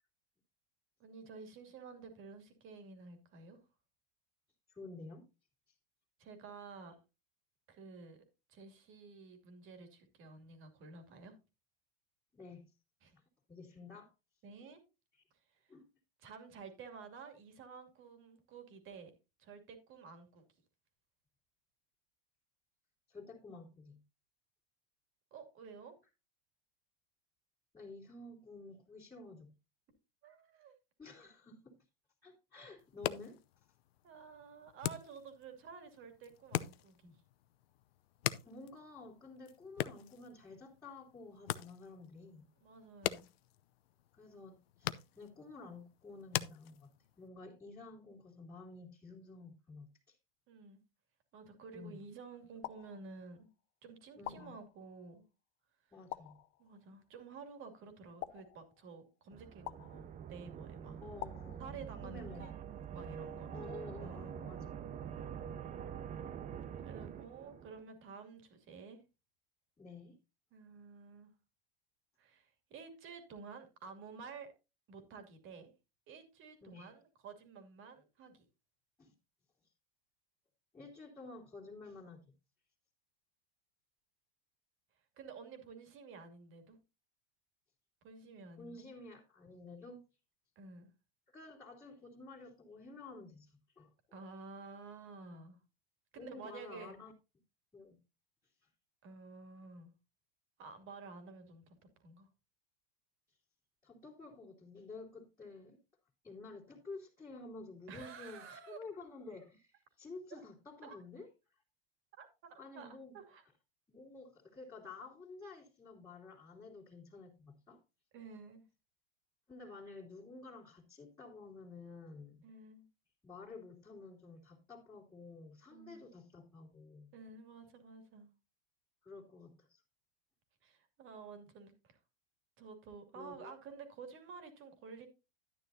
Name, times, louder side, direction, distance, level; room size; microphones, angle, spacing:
voice 1, 1.0-3.6 6.2-6.9 7.7-8.2 8.5-11.3 13.0-13.2 14.4-14.8 15.5-15.6 16.2-19.1 19.4-20.4 25.3-25.9 30.2-30.7 34.0-37.2 42.6-43.3 50.5-50.8 51.3-53.5 53.8-55.2 56.6-61.0 61.6-62.5 62.9-63.5 64.0-64.3 65.1-65.4 66.8-69.0 70.5-71.3 72.2-74.5 74.9-75.7 76.1-78.5 85.2-86.8 88.0-88.9 90.6-90.9 94.1-95.6 96.1-97.0 99.0-99.9 100.6-101.8 102.0-102.3 107.9-108.8 110.8-111.0 112.2-113.4 118.1-118.6 122.4-122.9 125.7-126.0 127.1-128.3 130.6-132.0 132.6-135.1, right 5 dB, 40° right, 2.6 m, -51 dB
voice 2, 4.7-5.3 5.7-5.8 12.3-12.7 13.5-14.1 14.6-14.7 15.1-15.2 15.7-15.8 23.1-24.0 27.7-29.5 31.0-31.8 32.2-33.7 38.4-42.5 44.1-50.2 51.7-52.1 54.1-54.6 55.9-56.4 61.0-62.5 63.5-64.7 69.8-70.2 76.6-76.9 79.0-79.1 79.6-79.7 80.7-82.3 88.6-90.0 91.3-93.9 96.1-97.1 97.7-98.0 98.6-98.7 103.8-105.8 106.2-111.6 112.6-113.2 113.9-117.8 119.5-122.5 123.2-127.1 129.0-129.8 133.1-133.5, left 3 dB, 10° left, 2.7 m, -51 dB
sound 1, 32.8-47.3, left 14 dB, 80° left, 0.7 m, -43 dB
sound 2, 52.6-53.5 54.2-55.1 56.1-56.9 58.2-59.1 59.7-60.5 61.2-62.2, left 14 dB, 40° left, 0.8 m, -48 dB
eerie minelift bell, 59.3-67.8, right 8 dB, 25° right, 0.6 m, -46 dB
11.5 x 9.5 x 2.7 m
hypercardioid pair, 115°, 30 cm